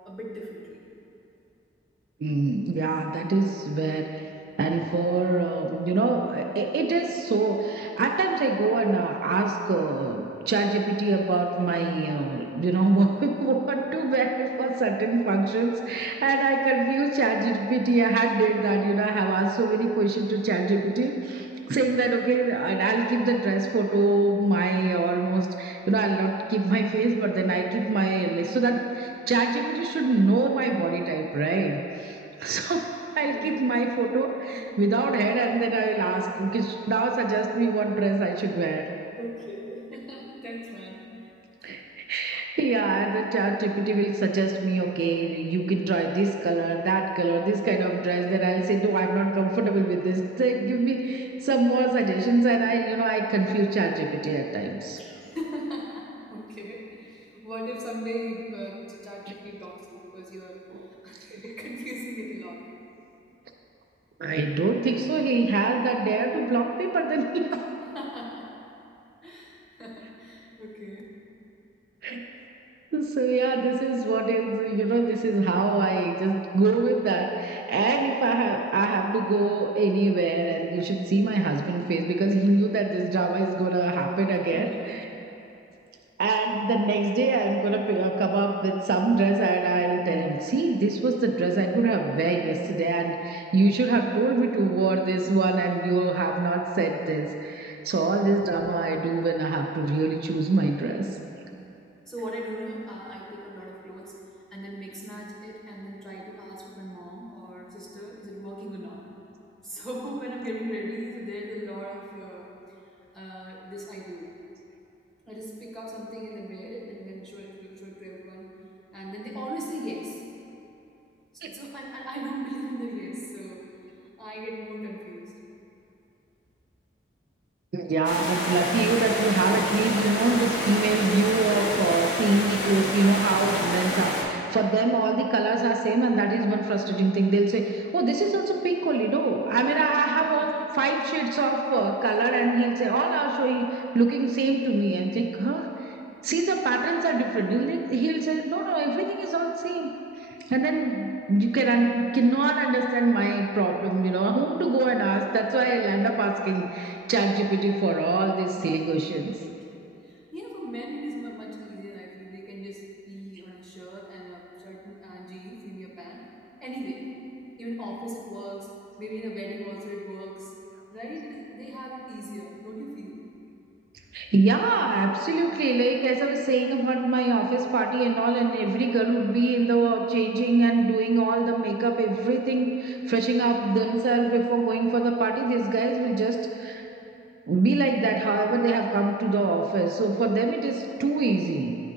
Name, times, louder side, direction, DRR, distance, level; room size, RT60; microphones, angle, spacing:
voice 1, 0.0-0.8 33.2-33.5 34.5-34.8 36.5-36.6 39.1-41.3 55.0-60.6 61.0-62.6 67.5-68.5 69.2-71.0 84.5-85.0 98.2-98.3 101.4-104.1 104.5-109.0 109.6-112.5 113.1-114.3 115.3-118.5 118.9-120.2 121.4-123.6 124.2-125.3 140.2-140.5 158.6-158.7 159.2-159.4 159.7-166.3 166.6-167.1 167.6-168.7 169.0-170.5 170.9-173.2, equal, 5° left, -6 dB, 1.0 m, -38 dB
voice 2, 2.2-4.2 4.6-32.9 33.2-38.9 41.6-55.0 61.3-61.4 64.2-67.6 72.0-72.2 72.9-84.7 86.2-101.1 121.4-121.5 127.7-146.0 146.2-149.9 150.2-159.3 174.1-186.9 187.5-191.8, right 3 dB, 55° right, 3 dB, 0.3 m, -24 dB
sound 1, 128.0-134.2, left 1 dB, 80° left, 1.0 m, -29 dB
9.8 x 3.6 x 3.7 m, 2.8 s
head